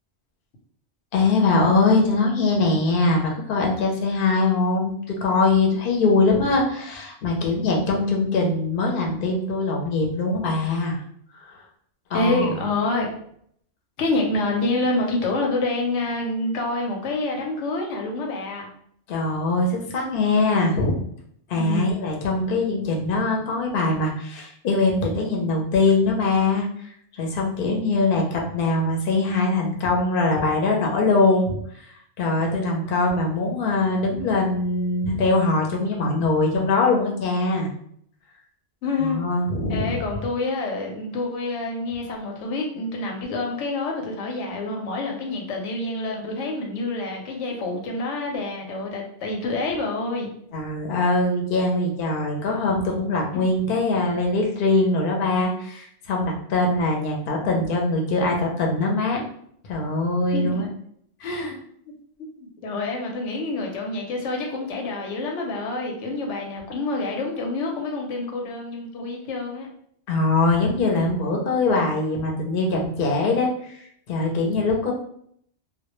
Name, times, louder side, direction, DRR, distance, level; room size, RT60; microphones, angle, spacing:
voice 1, 1.1-11.0 11.4-11.6 12.1-12.6 19.1-21.0 21.5-31.9 32.2-37.7 39.0-40.0 50.5-59.2 59.6-60.7 61.2-61.6 70.1-73.8 74.1-74.9, left 3 dB, 60° left, 0 dB, 0.7 m, -22 dB
voice 2, 12.1-13.1 14.0-18.7 21.5-21.9 38.8-39.2 39.7-50.3 53.3-53.5 60.3-60.6 62.2-69.7, left 2 dB, 85° left, 1 dB, 0.9 m, -27 dB
2.2 x 2.1 x 2.9 m, 0.67 s
omnidirectional pair, 1.2 m